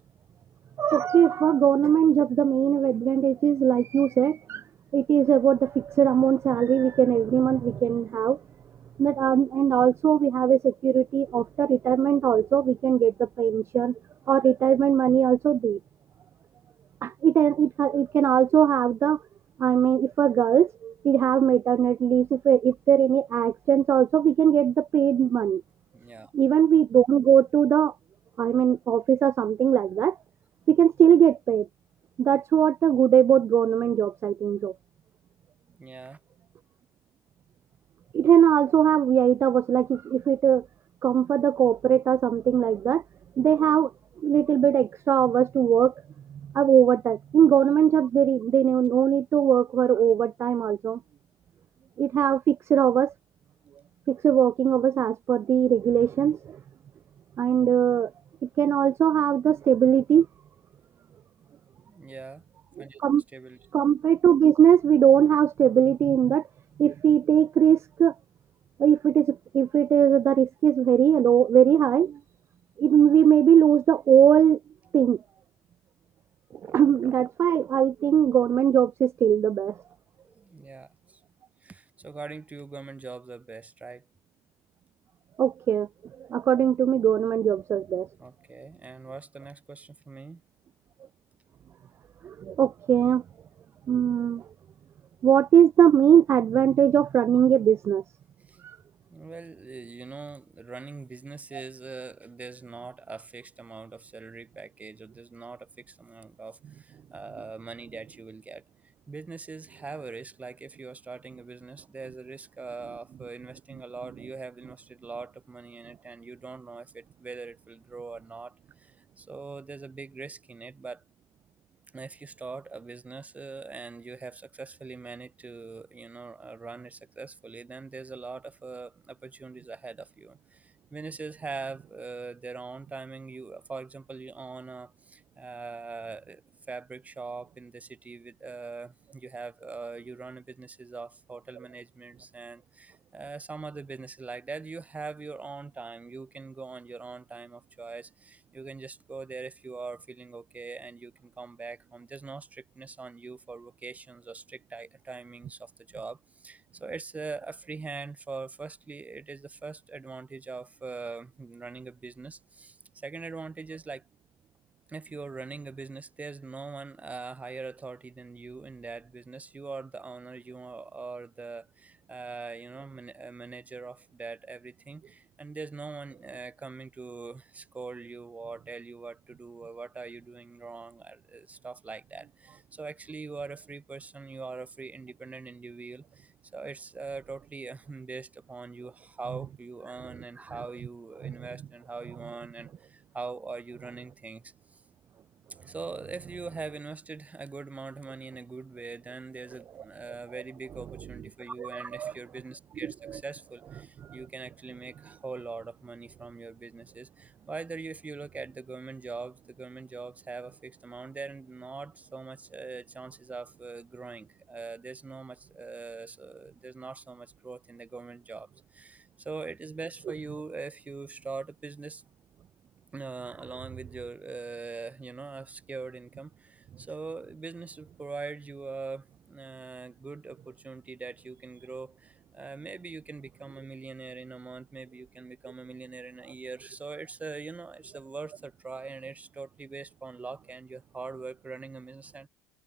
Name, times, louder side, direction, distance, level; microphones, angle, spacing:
voice 1, 0.8-4.6 4.9-8.4 9.0-13.9 14.3-15.8 17.0-19.2 19.6-25.6 26.3-27.9 28.4-30.1 30.7-31.7 32.2-34.7 38.1-40.6 41.0-43.0 43.4-43.9 44.2-45.9 46.5-51.0 52.0-53.1 54.1-56.6 57.4-58.1 58.4-60.3 63.0-63.2 63.7-66.4 66.8-68.1 68.8-72.2 72.8-74.6 74.9-75.2 76.7-79.7 85.4-85.9 86.3-88.1 92.2-93.2 93.9-94.4 95.2-98.0 98.6-98.8 191.2-191.3 202.0-202.1, right 9 dB, 35° right, 0.5 m, -20 dB
voice 2, 25.9-26.3 35.6-36.2 61.9-62.4 62.8-63.0 63.3-63.6 80.2-81.2 81.6-84.1 88.2-90.4 92.2-92.3 98.5-98.6 99.1-108.7 109.1-121.0 121.9-136.4 136.7-164.0 164.9-194.8 195.6-222.0 222.9-242.3, right 4 dB, 20° right, 4.8 m, -42 dB
supercardioid pair, 100°, 7 cm